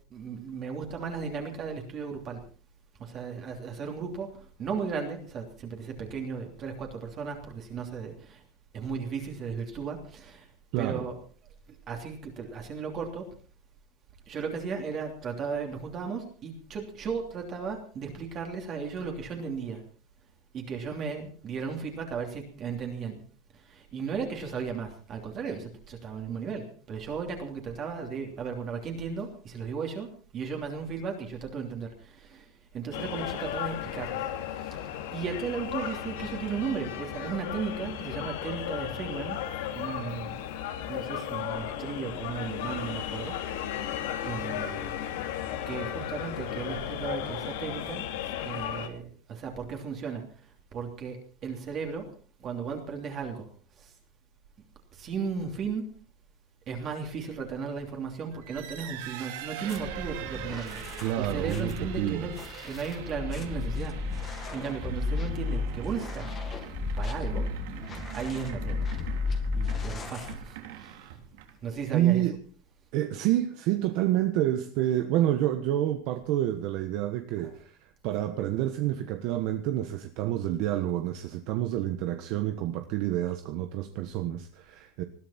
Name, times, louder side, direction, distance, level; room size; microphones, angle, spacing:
voice 1, 0.1-2.4 3.0-8.4 8.7-10.5 10.8-11.2 11.9-13.2 14.3-19.8 20.5-23.2 23.5-34.3 34.5-39.4 39.7-40.4 40.9-43.3 44.2-44.9 45.7-48.0 48.4-50.2 50.7-51.2 51.4-52.1 52.4-53.5 53.8-53.9 54.9-55.8 56.7-60.8 61.2-62.3 62.6-66.3 67.0-67.5 68.1-68.9 69.5-71.1 71.6-72.2 77.4-77.5, right 5 dB, 25° right, 3.1 m, -35 dB
voice 2, 10.7-11.0 61.0-62.3 71.9-72.4 72.9-77.8 78.0-85.0, right 13 dB, 45° right, 1.3 m, -28 dB
sound 1, 32.9-48.9, left 10 dB, 70° left, 2.9 m, -35 dB
sound 2, 58.3-71.8, right 11 dB, 65° right, 3.2 m, -43 dB
sound 3, 59.7-70.4, left 3 dB, 20° left, 2.1 m, -34 dB
20.5 x 14.5 x 4.4 m
supercardioid pair, 175°, 0 cm